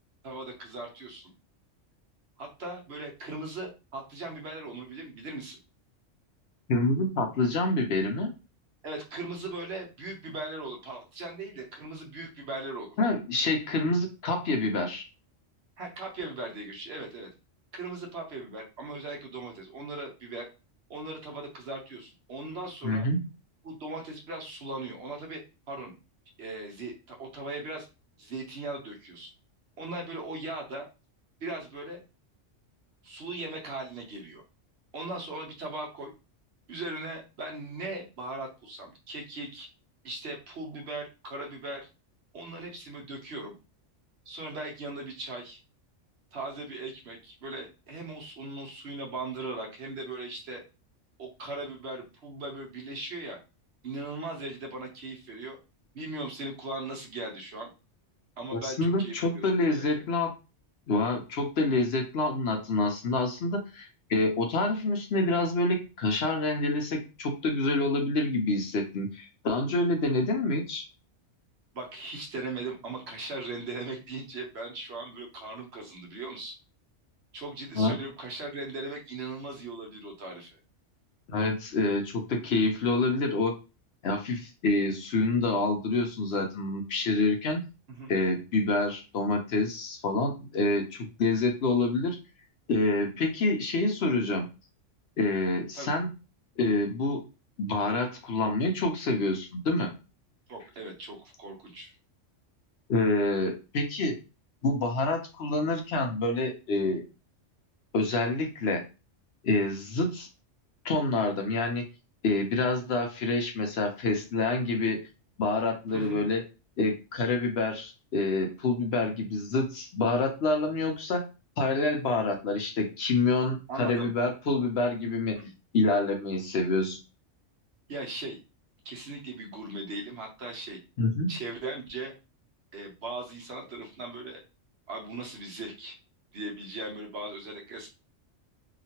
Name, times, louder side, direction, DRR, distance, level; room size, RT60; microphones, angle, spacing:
voice 1, 0.2-1.3 2.4-5.6 8.8-13.0 15.8-17.3 17.7-20.4 20.9-23.1 23.6-25.9 26.4-27.9 28.2-29.3 29.8-30.8 31.4-32.0 33.0-34.4 34.9-36.1 36.7-39.7 40.0-41.9 42.3-43.5 44.3-45.6 46.3-50.6 51.2-53.4 53.8-55.6 55.9-57.7 58.4-60.0 71.7-76.6 77.3-80.6 87.9-88.1 95.7-96.0 100.5-101.9 115.9-116.2 123.7-124.1 125.3-125.5 127.9-128.4 128.8-130.8 131.3-132.1 132.7-134.4 134.9-136.0 136.3-137.9, right 2 dB, 60° right, 1 dB, 1.0 m, -39 dB
voice 2, 6.7-8.3 13.0-15.0 22.8-23.3 58.5-60.3 60.9-70.8 77.8-77.9 81.3-83.5 84.0-87.6 88.1-92.2 92.7-94.5 95.2-96.1 96.6-97.2 97.6-99.9 102.9-104.1 104.6-107.0 107.9-108.8 109.4-110.3 110.8-111.8 112.2-115.0 115.4-116.4 116.8-121.3 121.6-125.3 125.7-127.0 131.0-131.3, left 2 dB, 65° left, 3 dB, 0.8 m, -27 dB
2.9 x 2.4 x 2.8 m, 0.29 s
omnidirectional pair, 1.3 m